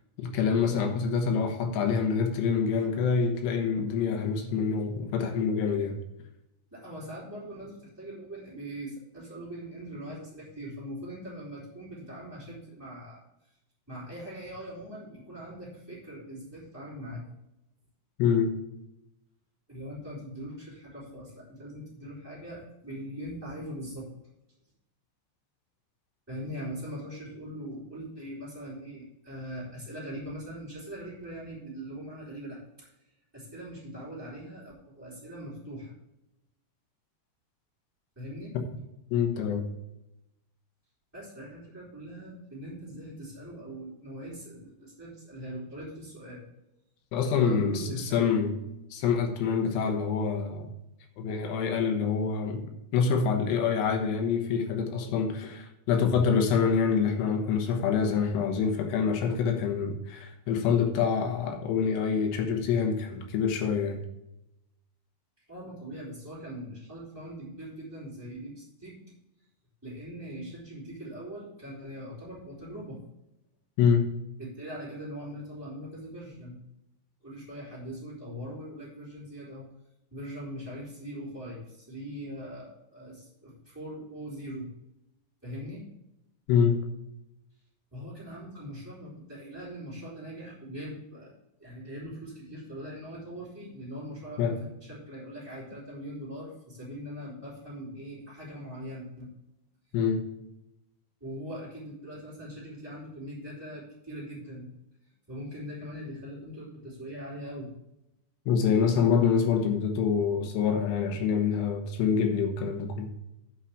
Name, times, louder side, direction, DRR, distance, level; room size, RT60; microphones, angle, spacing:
voice 1, 0.2-6.0 18.2-18.5 39.1-39.7 47.1-48.5 48.9-50.7 51.2-52.6 52.9-64.0 73.8-74.1 86.5-86.8 94.4-94.6 99.9-100.2 108.5-113.1, left 6 dB, 75° left, 5 dB, 3.1 m, -26 dB
voice 2, 6.7-13.2 13.9-17.2 19.7-24.1 26.3-32.9 33.3-35.9 38.1-38.5 41.1-46.4 47.3-48.3 65.5-68.9 69.8-73.0 74.4-76.6 77.2-79.6 80.1-84.7 85.4-85.8 87.9-91.3 91.6-99.3 101.2-104.7 105.3-107.7, equal, 5° right, -10 dB, 3.0 m, -41 dB
8.8 x 4.9 x 7.2 m, 0.89 s
omnidirectional pair, 5.0 m